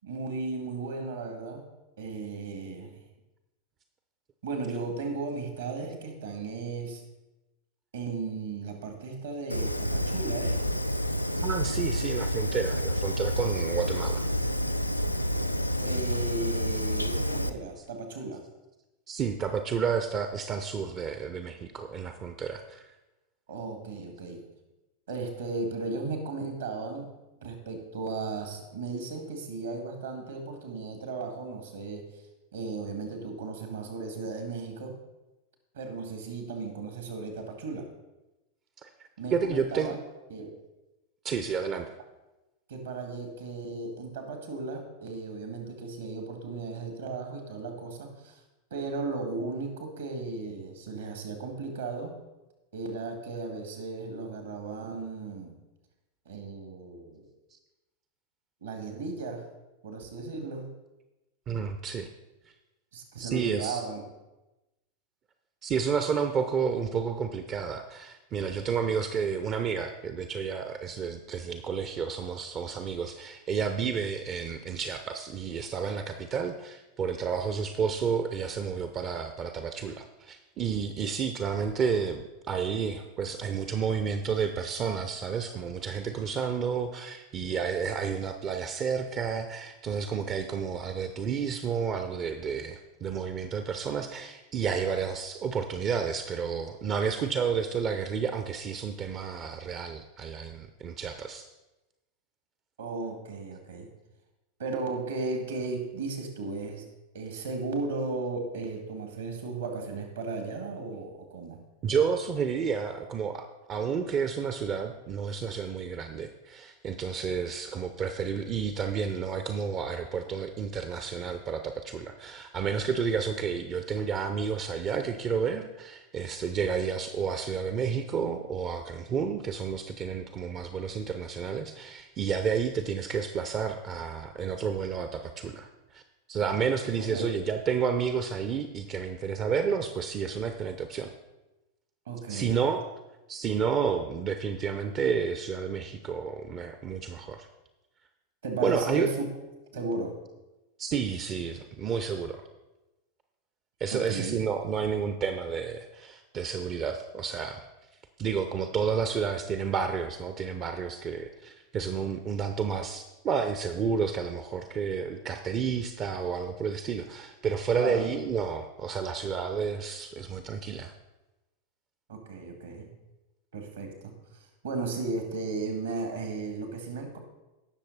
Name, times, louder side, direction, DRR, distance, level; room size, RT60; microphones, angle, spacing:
voice 1, 0.0-1.6 2.0-3.0 4.4-7.0 7.9-10.7 15.8-18.4 23.5-24.4 25.1-27.1 27.4-32.0 32.5-34.9 35.7-37.9 39.2-40.0 40.3-40.5 42.7-48.4 48.7-52.2 52.7-55.5 56.3-57.3 58.6-59.5 59.8-60.7 62.9-64.0 102.8-103.9 104.6-106.9 107.1-111.6 137.0-137.3 142.1-142.6 148.4-149.3 149.7-150.2 153.9-154.4 167.8-168.1 172.1-172.9 173.5-173.9 174.6-177.2, right 3 dB, 65° right, 4 dB, 2.3 m, -35 dB
Fire, 9.5-17.5, equal, 90° left, 0.4 m, -29 dB
voice 2, 11.4-14.2 19.1-22.9 38.8-38.9 39.3-40.0 41.2-41.9 57.5-57.6 61.5-62.1 63.2-63.9 65.6-101.5 111.8-136.0 136.3-141.1 142.3-142.8 143.3-147.5 148.6-149.1 150.8-152.4 153.8-157.7 158.2-170.9, right 6 dB, 30° right, 8 dB, 0.7 m, -31 dB
17.0 x 6.5 x 4.2 m, 1.0 s
figure-of-eight pair, 90°, 0 cm